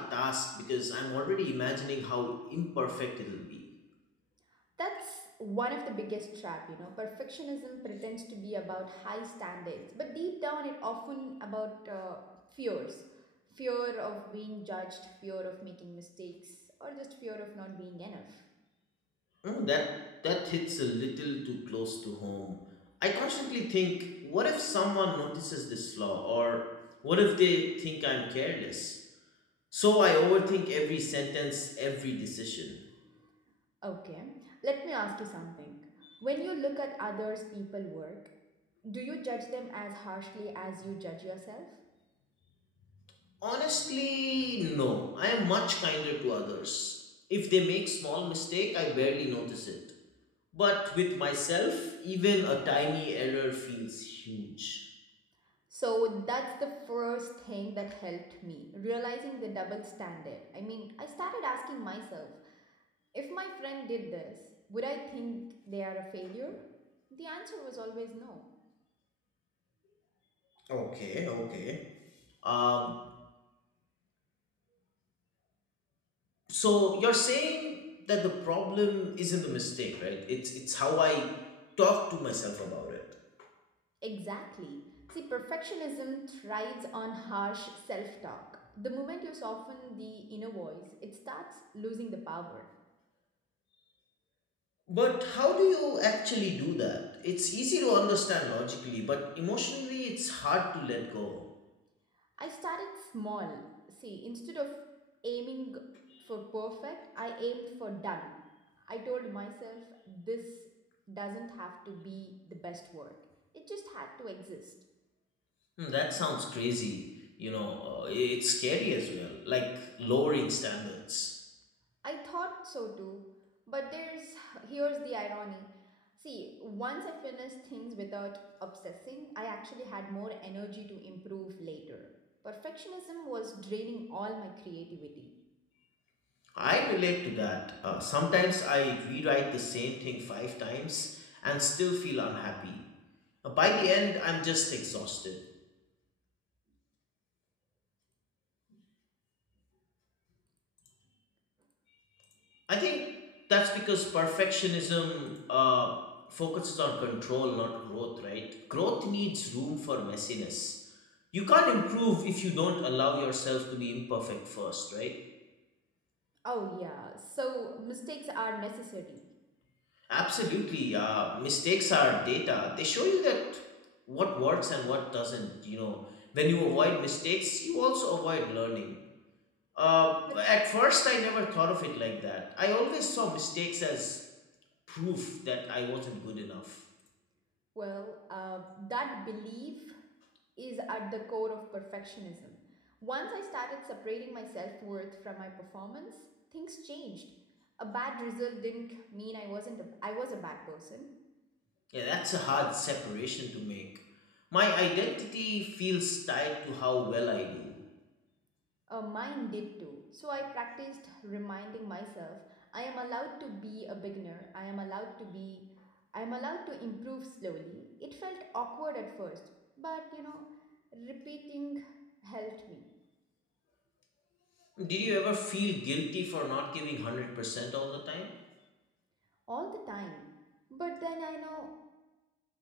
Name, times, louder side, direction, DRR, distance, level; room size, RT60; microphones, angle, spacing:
voice 1, 0.0-3.6 19.4-19.9 20.2-22.6 23.0-24.0 24.2-26.6 27.0-29.0 29.7-32.8 36.0-36.1 43.4-46.9 47.3-49.8 50.5-54.8 70.7-71.8 72.4-72.9 76.5-77.8 78.1-81.3 81.8-83.0 94.9-101.4 115.8-117.0 117.4-121.3 136.5-142.8 143.4-145.4 152.7-153.0 153.5-155.9 156.3-160.7 161.3-165.1 170.1-173.6 174.1-176.0 176.3-179.0 179.8-184.2 184.9-186.8 201.9-203.8 204.5-207.7 224.8-228.3, left 4 dB, 65° left, 4 dB, 0.6 m, -31 dB
voice 2, 4.8-12.2 12.5-13.0 13.5-18.4 32.9-33.3 33.8-38.2 38.8-41.7 55.7-62.6 63.1-64.4 64.7-65.4 65.7-66.6 67.1-68.4 84.0-84.8 85.1-88.4 88.8-92.6 97.9-98.0 102.4-103.7 104.0-104.8 105.2-105.8 106.2-108.3 108.9-110.6 111.1-113.1 113.5-114.7 122.0-123.2 123.7-125.7 126.2-132.0 132.4-135.3 166.4-169.2 180.3-180.4 187.8-190.0 190.6-192.6 193.0-196.2 196.5-197.2 197.8-201.1 208.9-215.6 216.1-219.4 219.8-220.4 220.9-221.9 222.2-222.8 229.5-230.2 230.7-231.8, right 2 dB, 20° right, 4 dB, 0.5 m, -40 dB
3.1 x 2.5 x 3.2 m, 1.1 s
supercardioid pair, 50°, 21 cm